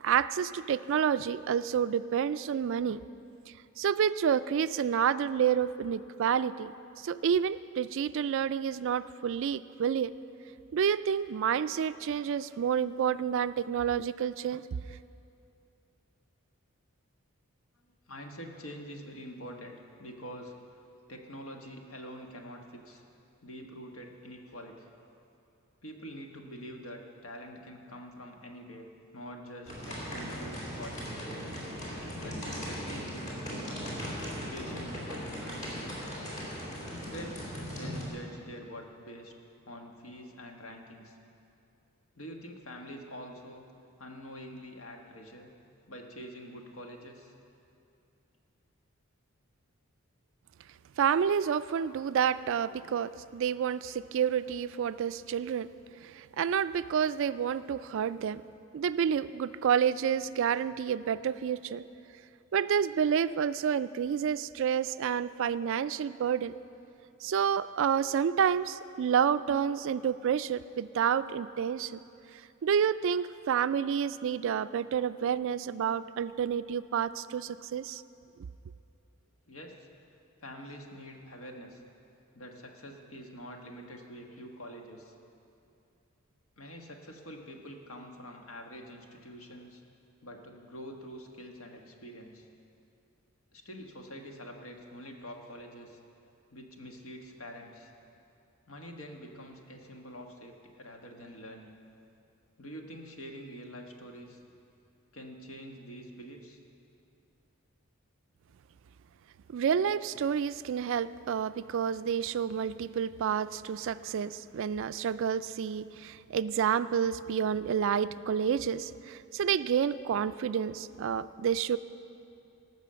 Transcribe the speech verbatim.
Access to technology also depends on money, so which uh, creates another layer of inequality. So even digital learning is not fully equivalent. Do you think mindset change is more important than technological change? Mindset change is very important because technology alone cannot fix deep rooted inequality. People need to believe that talent can come from anywhere, not just from what is taught. When society understands that education is about understanding, students less judge their worth based on fees and rankings. Do you think families also unknowingly add pressure by chasing good colleges? Families often do that uh, because they want security for their children and not because they want to hurt them. They believe good colleges guarantee a better future. But this belief also increases stress and financial burden. So uh, sometimes love turns into pressure without intention. Do you think families need a better awareness about alternative paths to success? Yes, families need awareness that success is not limited to a few colleges. Many successful people come from average institutions but grow through skills and experience. Still, society celebrates only top colleges, which misleads parents. Money then becomes a symbol of safety rather than learning. Do you think sharing real life stories can change these beliefs? Real life stories can help uh, because they show multiple paths to success when uh, struggles see examples beyond elite colleges. So they gain confidence. Uh, they show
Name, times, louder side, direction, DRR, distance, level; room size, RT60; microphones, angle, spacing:
voice 1, 0.0-3.0 3.8-10.1 10.7-14.6 51.0-55.7 56.0-58.4 58.7-61.8 62.5-66.5 67.2-72.0 72.6-78.0 109.5-121.8, right 8 dB, 60° right, 14 dB, 0.3 m, -29 dB
voice 2, 17.8-20.5 21.1-23.0 23.4-24.9 25.8-31.3 32.2-35.9 37.0-39.3 39.7-41.2 42.2-43.6 44.0-45.5 45.9-47.3 79.5-79.9 80.4-81.8 82.3-85.1 86.6-89.8 90.2-92.5 93.5-96.0 96.5-97.9 98.7-101.8 102.6-104.4 105.1-106.6, equal, 70° left, 2 dB, 1.4 m, -46 dB
sound 1, 29.7-38.1, equal, 35° left, 2.9 m, -38 dB
18.0 x 6.3 x 7.5 m, 2.6 s
head